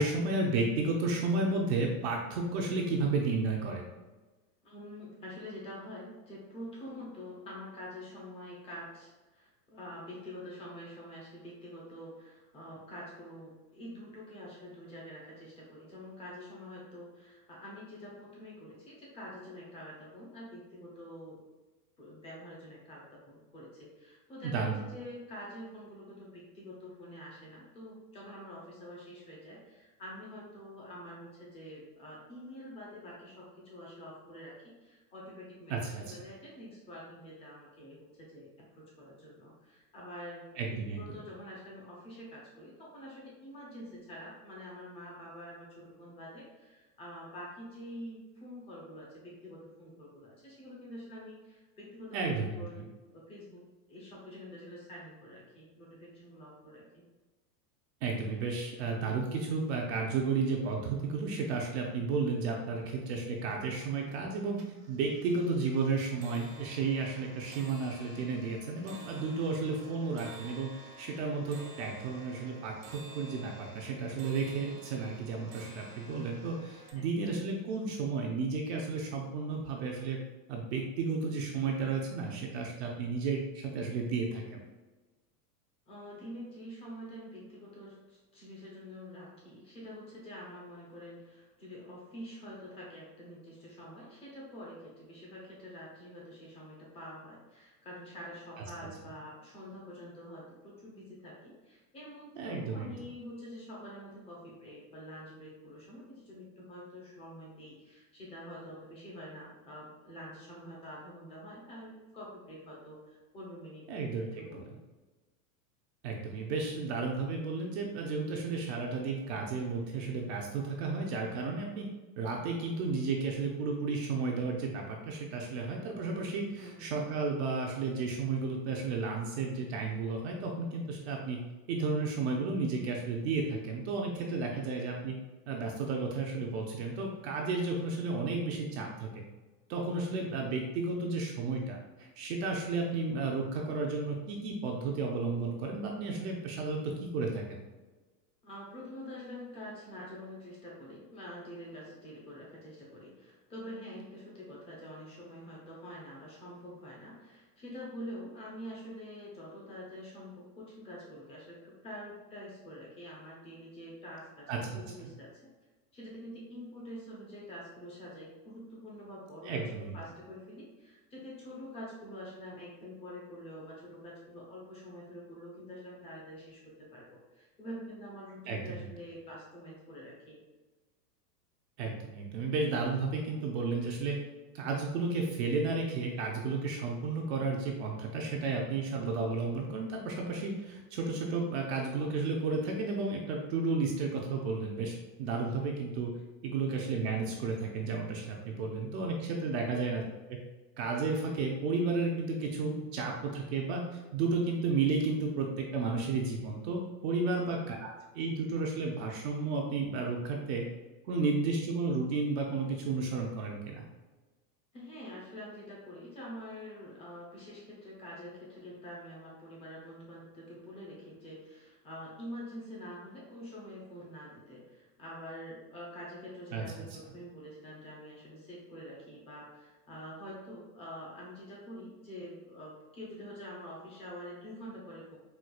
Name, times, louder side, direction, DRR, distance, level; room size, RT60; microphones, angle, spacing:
voice 1, 0.0-3.8 24.4-24.8 35.7-36.1 40.6-41.0 52.1-52.8 58.0-64.6 64.9-70.7 71.0-80.2 80.5-84.4 102.4-102.9 113.9-114.6 116.0-121.9 122.2-131.4 131.7-135.1 135.5-139.2 139.7-147.6 164.5-164.8 169.5-169.9 178.5-178.8 181.8-184.2 184.5-200.0 200.3-200.4 200.8-210.6 211.1-213.8 226.5-226.6, right 4 dB, 45° right, 0 dB, 0.5 m, -33 dB
voice 2, 4.6-21.4 22.0-52.8 53.1-53.6 53.9-57.0 69.4-69.6 76.9-77.1 85.9-113.9 114.3-114.7 126.6-126.9 134.5-134.6 148.4-165.3 165.9-180.4 214.7-235.2, equal, 15° left, -4 dB, 0.5 m, -46 dB
sound 1, 63.0-63.5 63.9-64.3 64.5-76.9, right 3 dB, 75° right, 1.0 m, -51 dB
4.4 x 2.3 x 2.3 m, 1.2 s
supercardioid pair, 145°, 49 cm